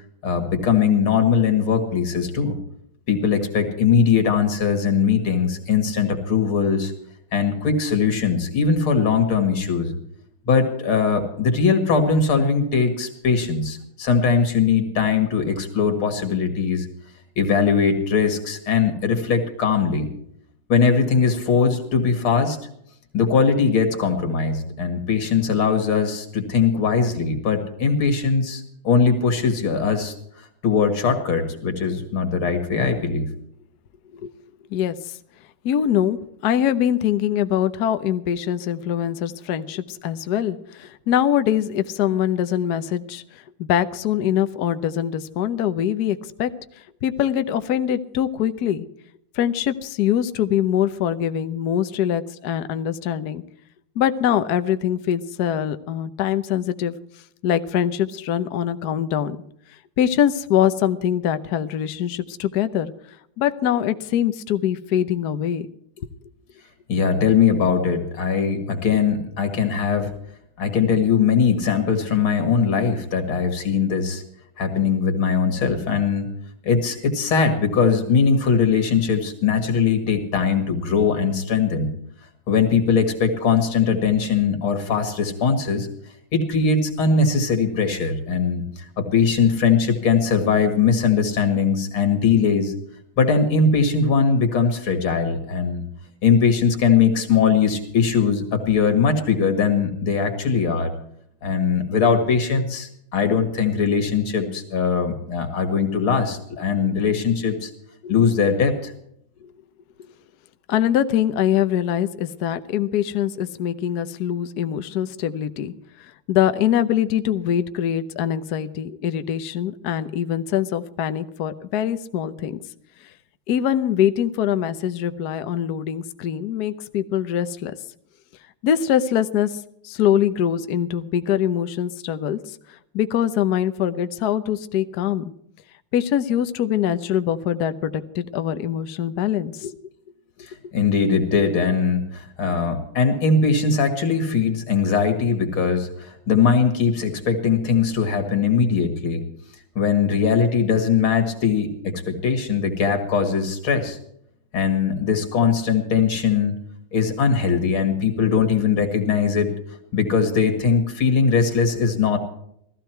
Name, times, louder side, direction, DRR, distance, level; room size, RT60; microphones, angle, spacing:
voice 1, 0.2-2.6 3.1-6.9 7.3-10.0 10.5-16.9 17.4-20.1 20.7-22.6 23.1-30.1 30.6-33.2 66.9-70.1 70.6-74.2 74.6-76.3 76.6-81.9 82.5-85.9 86.3-88.6 89.0-92.7 93.2-95.8 96.2-100.9 101.4-107.7 108.1-108.9 140.4-149.2 149.8-154.0 154.5-156.6 156.9-159.5 159.9-162.2, left 6 dB, 80° left, 6 dB, 3.0 m, -20 dB
voice 2, 35.6-43.2 43.6-46.5 47.0-48.9 49.3-53.4 54.0-57.0 57.4-59.4 60.0-62.9 63.4-65.6 108.0-108.1 110.7-115.7 116.3-122.6 123.5-127.7 128.6-129.6 129.8-132.6 132.9-135.3 135.9-139.8, left 10 dB, 60° left, 10 dB, 1.2 m, -23 dB
17.0 x 14.5 x 4.5 m, 0.71 s
omnidirectional pair, 2.3 m